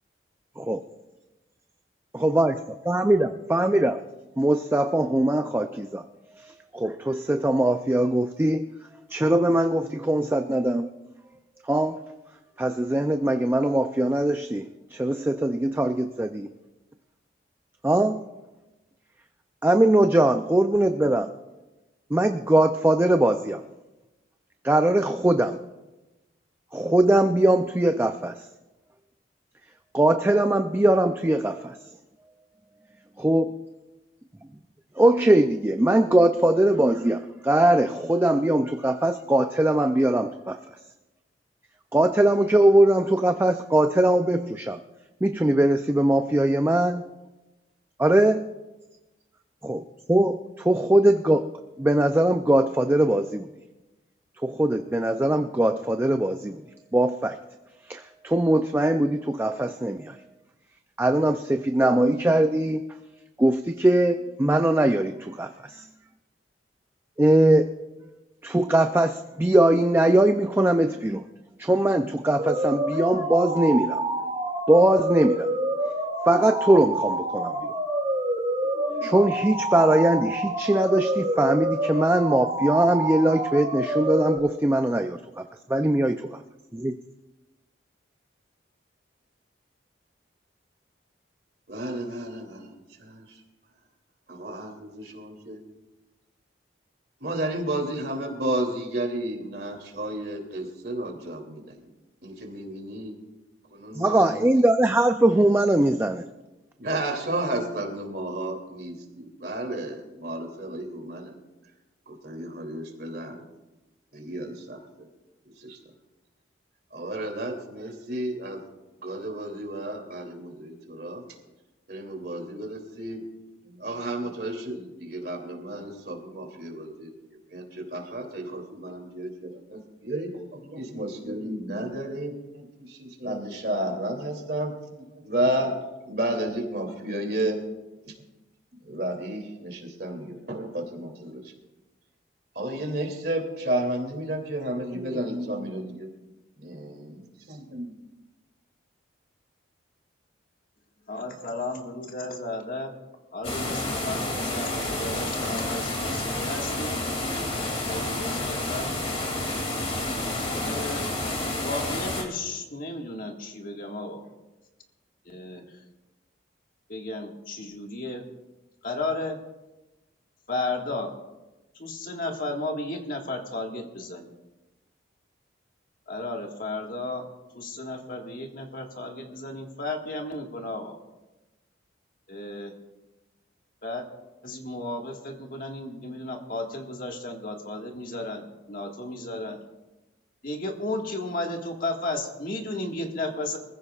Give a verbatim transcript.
خب خب وایسا، فهمیدم فهمیدم مصطفی هومن خاکیزاد. خب تو سه تا مافیا گفتی، چرا به من گفتی کنسرت ندم؟ ها؟ پس ذهنت مگه منو مافیا نداشتی؟ چرا سه تا دیگه تارگت زدی؟ ها؟ امین نوجان قربونت برم، من گادفادر بازیم، قرار خودم خودم بیام توی قفس، قاتلم هم بیارم توی قفس. خب اوکی دیگه، من گادفادر بازیم، قراره خودم بیام تو قفس، قاتلم هم بیارم تو قفس. قاتلم رو که آوردم تو قفس، قاتلم رو بفروشم. میتونی برسی به مافیای من؟ آره؟ خب تو تو خودت گا... به نظرم گادفادر بازی بودی. تو خودت به نظرم گادفادر بازی بودی با فکت. تو مطمئن بودی تو قفس نمیای. الانم سفید نمایی کردی، گفتی که منو نیاری تو قفس. تو قفس بیایی نیایی میکنمت بیرون، چون من تو قفسم بیام باز نمیرم باز نمیرم فقط تو رو میخوام بکنم بیرون، چون هیچ برایندی هیچی نداشتی. فهمیدی که من مافیا هم، یه لایک بهت نشون دادم، گفتی منو نیار تو قفس، ولی میای تو قفس. بله بله بله چشم. اما حرف شما که ما در این بازی همه بازیگری، نقش های قصه را انجام میدهیم. این که میبینی آقا این داره حرف هومن رو میزنه، نقش ها هستند و ماها نیستیم. بله معرفه آقای هومنه، گفتن یه حالیش بدن، نگی یاد سخته دوستش دارم. آقا ردت مرسی از گاد بازی و علی مدیریتورا. بریم به بازی برسیم. آقا هم متوجه شدید دیگه، قبل من صاحب مافیا بازی دیگه میاد توی قفس، اگه خواستید منم بیارید توی قفس بیارید، هیچ مشکلی نداریم. من شهروند هستم و بعد از یک مافیای وقیح نشستم دیگه، قاتل مقتل بشه. آقا یه نکس شهروندی میدم که همه دیگه بزنید سامی رو دیگه. آقا سلام، درود از ادب. آره واقعیتش نمیدونم چی بگم آقا، بگم چی جوریه. قراره فردا تو سه نفر ما به یک نفر تارگت بزنیم. قراره فردا تو سه نفر به یک نفر تارگت بزنیم، فرقی هم نمیکنه آقا. بعد از این موابق فکر میکنن این نمیدونم قاتل گذاشتن، گادفادر میذارن، ناتو میذارن دیگه. اون که اومده تو قفس میدونیم یک نفر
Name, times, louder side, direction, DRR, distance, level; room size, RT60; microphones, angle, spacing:
voice 1, 2.2-2.5 2.9-4.0 4.4-6.0 6.4-8.7 9.1-10.9 11.7-12.0 12.6-16.5 17.8-18.3 19.6-21.3 22.1-23.6 24.6-25.6 26.7-28.5 29.9-31.8 33.2-33.5 35.0-40.6 41.9-44.8 45.2-47.0 48.0-48.5 49.6-51.5 51.8-53.5 54.4-56.6 56.9-57.4 57.9-60.2 61.0-62.8 63.4-65.9 67.2-67.7 68.4-71.2 71.6-74.0 74.7-75.5 76.3-77.8 78.9-86.4 86.7-86.9 103.9-106.2, right 1 dB, 10° right, 6 dB, 0.4 m, -21 dB
sound 1, 72.4-84.4, right 1 dB, 30° right, 1.6 m, -27 dB
voice 2, 91.7-93.4 94.3-95.6 97.2-101.8 102.2-103.1 103.7-104.5 106.8-111.3 112.1-113.4 114.1-115.1 115.6-115.8 116.9-118.6 119.0-121.2 121.9-123.2 123.6-127.1 127.5-135.7 136.0-137.6 138.1-138.2 138.8-141.5 142.5-146.1 146.6-148.0, right 1 dB, 55° right, 2 dB, 2.8 m, -32 dB
voice 3, 151.1-152.9 153.3-156.9 157.9-158.9 160.6-161.2 161.6-164.2 165.3-165.6 166.9-168.2 168.8-169.4 170.5-171.1 171.8-174.3 176.1-177.2 177.5-181.0 182.3-182.8 183.8-184.1 184.4-189.6 190.4-193.6, left 2 dB, 45° left, 2 dB, 1.7 m, -33 dB
sound 2, 153.4-162.2, left 1 dB, 30° left, 2.5 m, -29 dB
24.5 x 15.0 x 2.4 m, 1.1 s
head